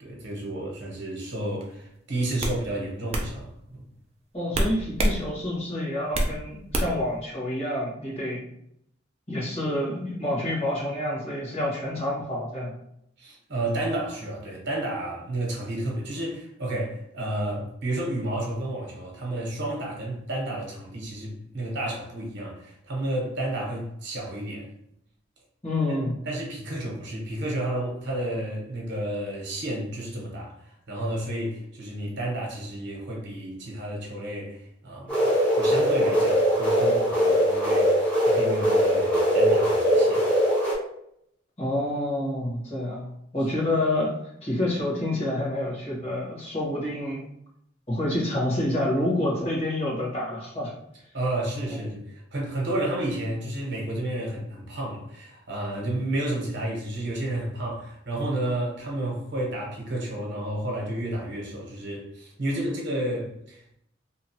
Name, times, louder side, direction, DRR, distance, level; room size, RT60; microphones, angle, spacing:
voice 1, 0.0-3.9 13.2-24.7 26.3-40.3 51.1-63.7, right 1 dB, 65° right, -2 dB, 0.9 m, -31 dB
sound 1, 1.6-1.8 2.4-2.6 3.1-3.3 4.5-5.2 5.5-6.3 6.7-7.1, right 1 dB, 30° right, 0.4 m, -25 dB
voice 2, 4.3-8.4 9.3-12.7 25.6-26.1 41.6-43.1 43.3-44.1 44.4-47.2 47.9-50.7 51.7-51.8, left 1 dB, 35° left, -7 dB, 1.4 m, -28 dB
sound 2, 35.1-40.7, equal, 5° left, 0.8 m, -21 dB
2.9 x 2.3 x 2.9 m, 0.73 s
head